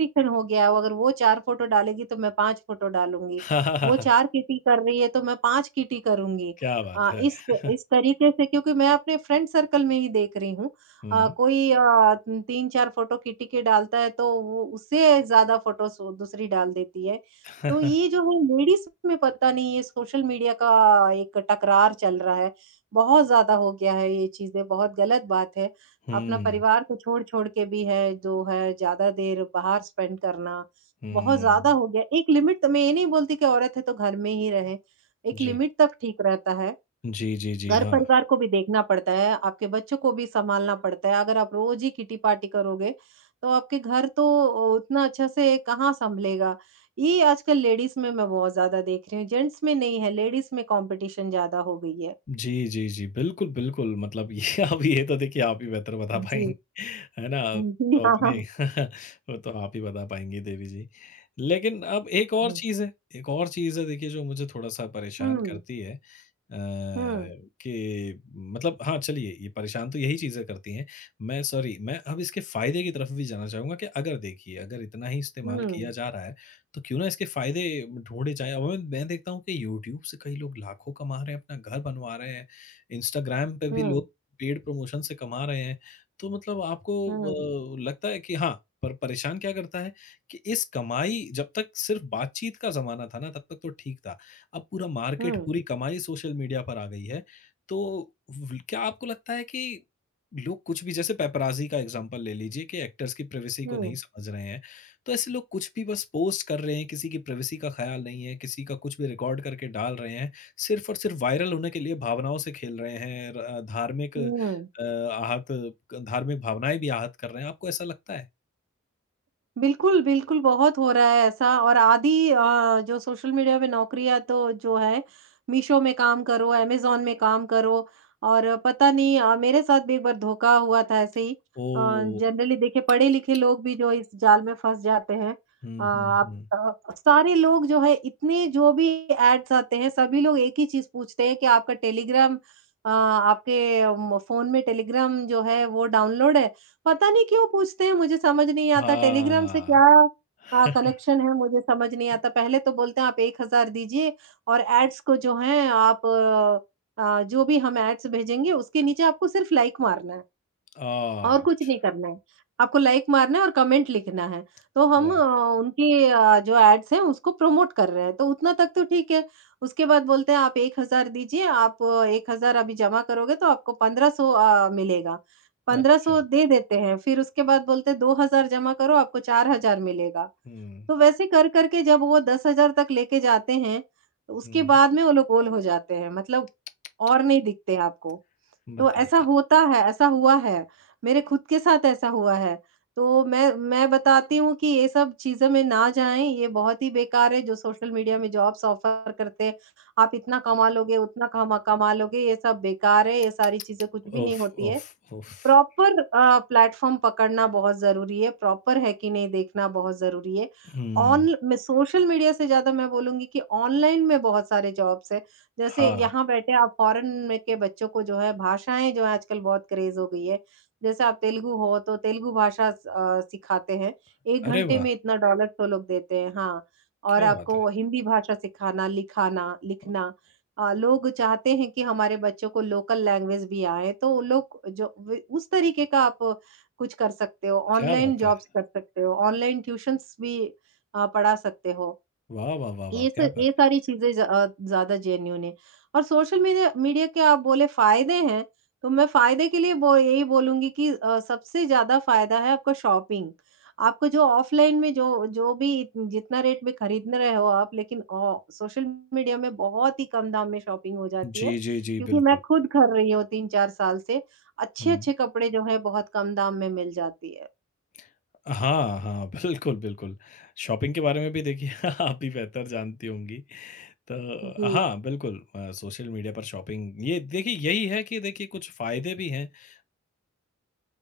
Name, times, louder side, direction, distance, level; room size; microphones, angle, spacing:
voice 1, 0.0-3.4 3.8-6.5 7.0-10.7 11.1-17.2 17.7-22.5 22.9-25.7 26.1-30.6 31.1-34.8 35.2-36.7 37.7-42.9 43.4-46.6 47.0-52.1 56.1-56.5 57.5-58.4 62.5-62.6 65.2-65.6 66.9-67.3 75.4-75.9 83.7-84.0 87.1-87.4 95.2-95.5 103.6-104.0 114.2-114.7 119.6-125.0 125.5-127.9 128.2-131.3 131.7-135.3 135.8-136.3 136.5-142.4 142.8-146.5 146.9-150.1 150.5-154.1 154.5-156.6 157.0-160.2 161.2-162.2 162.6-164.4 164.8-169.2 169.6-175.2 175.7-180.3 180.9-183.8 184.3-186.5 187.0-188.2 188.8-190.6 191.0-192.6 193.0-199.5 200.0-204.8 205.4-210.5 211.0-215.2 215.6-220.4 220.8-223.2 223.5-223.9 224.3-226.6 227.0-230.1 230.6-236.4 236.8-237.1 237.4-240.5 240.9-241.9 242.9-245.5 245.9-248.4 248.8-253.3 253.8-261.5 262.0-264.2 264.6-267.5 274.4-274.8, right 6 dB, 60° right, 0.4 m, -22 dB
voice 2, 3.4-4.0 6.6-7.7 11.0-11.4 17.4-17.9 26.1-26.6 31.0-31.6 35.3-35.6 37.0-38.0 52.3-57.6 57.9-84.0 84.4-88.6 88.8-99.8 100.3-118.3 131.6-132.2 135.6-136.4 148.7-149.8 150.5-150.9 160.8-161.4 165.0-165.2 175.7-175.8 176.1-176.2 180.5-180.9 184.4-184.7 188.7-189.0 204.1-205.5 210.7-211.2 215.7-216.1 224.4-224.9 227.2-227.5 229.8-229.9 237.7-238.3 242.3-243.3 261.2-262.4 264.8-265.1 268.0-268.1 268.5-279.9, left 5 dB, 35° left, 0.3 m, -31 dB
5.0 x 2.0 x 3.3 m
head